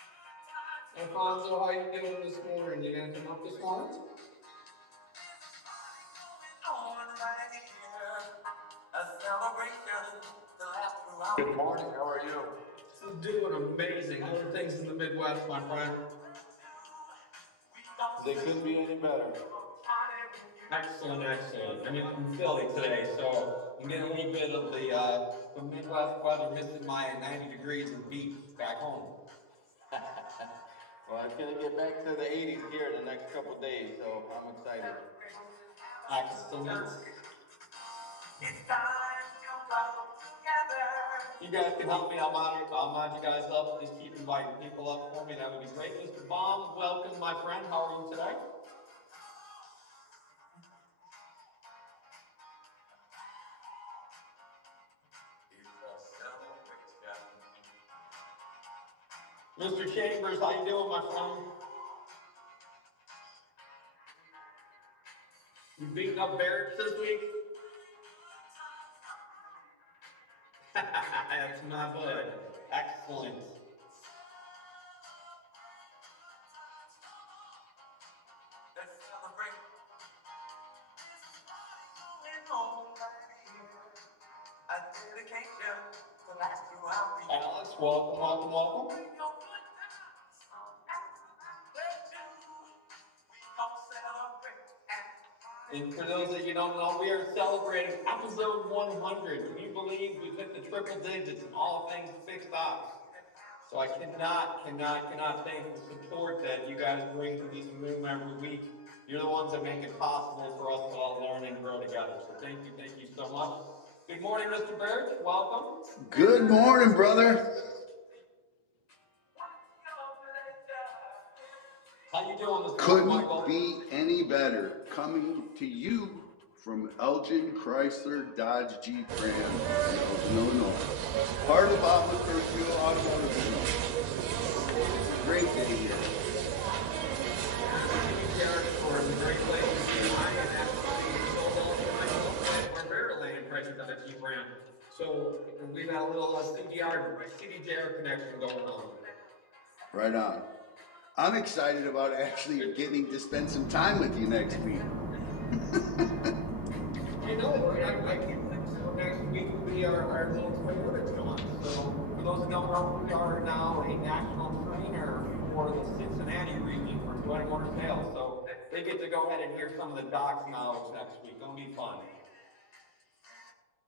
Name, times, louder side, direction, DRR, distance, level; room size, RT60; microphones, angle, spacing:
voice 1, 0.7-3.3 3.6-3.9 5.7-5.8 6.6-7.5 8.0-8.2 8.9-10.0 10.6-10.9 11.2-11.4 13.0-16.0 18.0-18.1 18.4-18.5 19.5-20.2 20.7-23.4 23.8-25.2 25.6-27.4 27.6-28.2 28.6-29.0 34.8-34.9 36.0-36.2 36.5-36.8 38.4-39.9 40.5-43.6 44.2-48.3 59.6-61.4 65.8-67.2 70.9-72.2 72.7-72.8 73.1-73.3 79.4-79.5 82.3-82.8 84.7-85.0 85.3-85.8 86.4-86.5 86.8-88.9 89.2-89.3 90.9-91.0 91.8-91.9 93.6-93.7 94.0-94.3 94.9-95.0 95.7-100.3 100.7-101.2 101.5-102.8 103.7-105.6 106.1-108.6 109.1-109.8 110.0-112.2 112.4-112.9 113.2-113.5 114.2-115.7 116.1-116.7 119.9-120.1 120.3-120.4 120.7-120.9 122.1-123.4 135.9-136.0 136.3-136.4 137.6-137.9 138.2-143.6 144.2-144.4 145.0-145.3 145.6-147.0 147.7-148.8 152.6-152.7 157.2-158.4 158.8-161.4 161.6-161.9 162.2-167.0 167.2-168.3 168.7-171.0 171.4-171.9, left 3 dB, 55° left, -1 dB, 4.4 m, -34 dB
voice 2, 11.4-12.5 18.2-19.4 29.9-35.0 37.0-37.1, left 2 dB, 35° left, 3 dB, 1.0 m, -35 dB
voice 3, 116.1-117.5 122.8-123.2 123.5-126.2 126.7-130.9 131.5-133.6 134.7-136.0 142.5-142.6 149.9-150.4 151.2-154.8 155.5-156.4 161.6-161.8, left 8 dB, 90° left, 6 dB, 2.7 m, -28 dB
sound 1, 129.1-142.7, right 10 dB, 75° right, 2.0 m, -32 dB
sound 2, 153.3-168.0, right 2 dB, 10° right, 2.5 m, -36 dB
18.0 x 18.0 x 2.4 m, 1.3 s
omnidirectional pair, 4.2 m